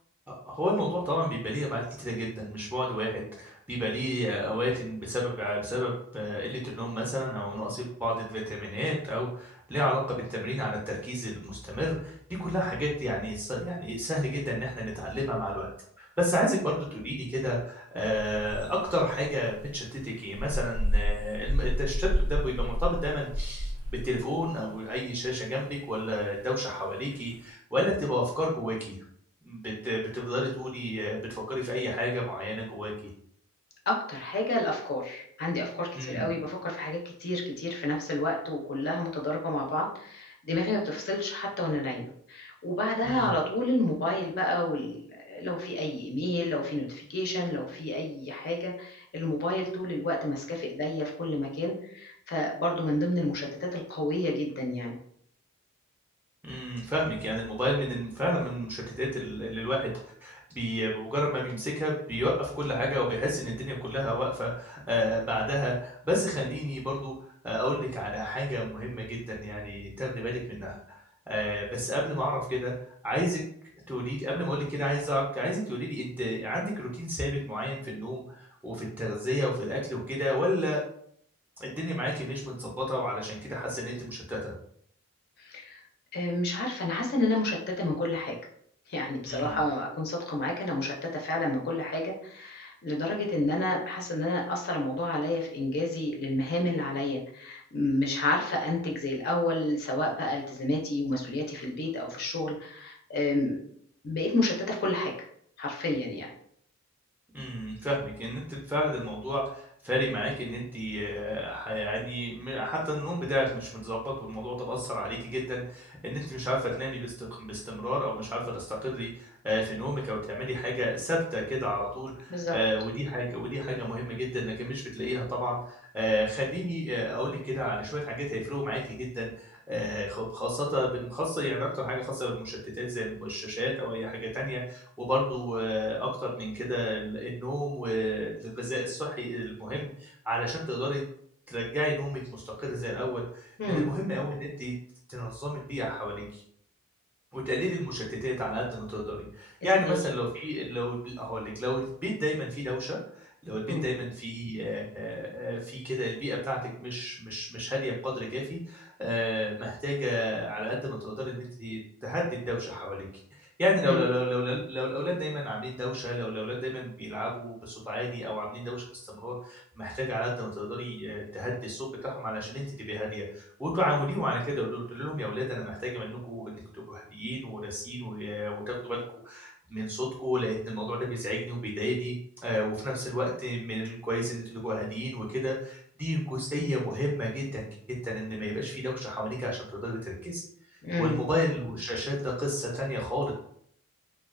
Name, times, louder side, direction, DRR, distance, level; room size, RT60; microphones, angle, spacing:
voice 1, 0.3-15.7 16.0-29.0 29.4-33.1 35.9-36.3 43.0-43.3 56.4-59.9 60.2-67.1 67.4-73.4 73.9-80.8 81.6-84.5 89.2-89.6 107.3-141.0 141.5-144.7 145.1-146.4 147.3-163.1 163.4-182.2 182.4-187.7 188.0-190.4 191.0-193.3, equal, 10° right, -3 dB, 0.5 m, -31 dB
Fall Birds, 18.1-27.5, equal, 85° right, 0.4 m, -31 dB
voice 2, 33.9-45.0 45.2-55.0 85.4-85.8 86.1-88.4 88.9-103.6 104.0-105.1 105.6-106.3 122.3-122.6 143.6-143.9 149.8-150.0 153.7-153.9 163.8-164.0 190.8-191.2, left 1 dB, 45° left, 0 dB, 0.4 m, -30 dB
2.3 x 2.2 x 2.4 m, 0.66 s
head